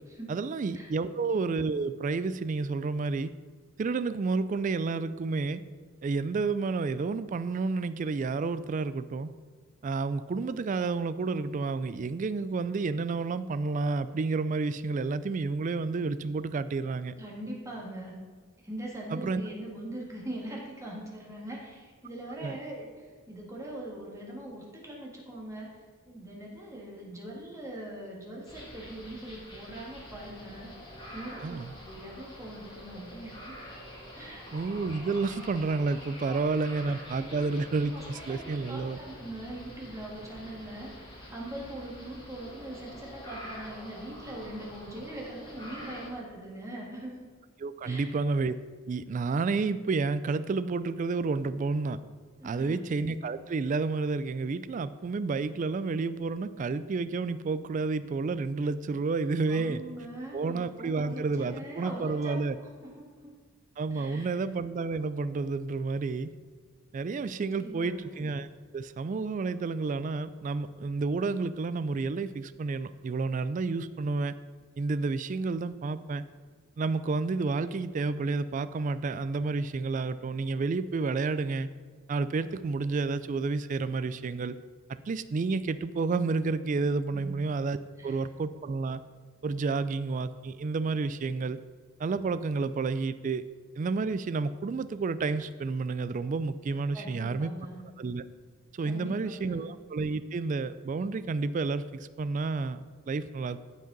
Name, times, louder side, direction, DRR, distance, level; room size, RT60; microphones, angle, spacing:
voice 1, 0.3-3.3 3.8-5.6 6.0-9.3 9.8-17.1 19.1-19.4 22.4-22.6 31.3-31.7 34.5-39.0 47.6-48.6 48.9-52.0 52.4-59.8 60.3-62.6 63.8-66.3 66.9-68.5 68.7-74.3 74.8-76.2 76.8-81.7 82.1-84.6 85.1-87.8 88.0-89.0 89.4-91.6 92.0-93.4 93.8-97.5 98.0-98.2 98.7-103.6, right 4 dB, 35° right, 14 dB, 0.3 m, -30 dB
voice 2, 17.2-18.2 18.6-30.7 31.1-33.6 34.1-34.5 36.2-36.4 37.2-37.4 37.9-47.3 47.8-48.1 52.4-52.8 59.5-63.3 63.9-64.4 67.3-68.1 87.1-87.4 88.0-88.2 96.9-97.7 98.9-99.7, right 1 dB, 15° right, -3 dB, 1.9 m, -42 dB
sound 1, 28.5-46.1, equal, 20° left, 2.0 m, -46 dB
14.5 x 5.2 x 4.0 m, 1.5 s
head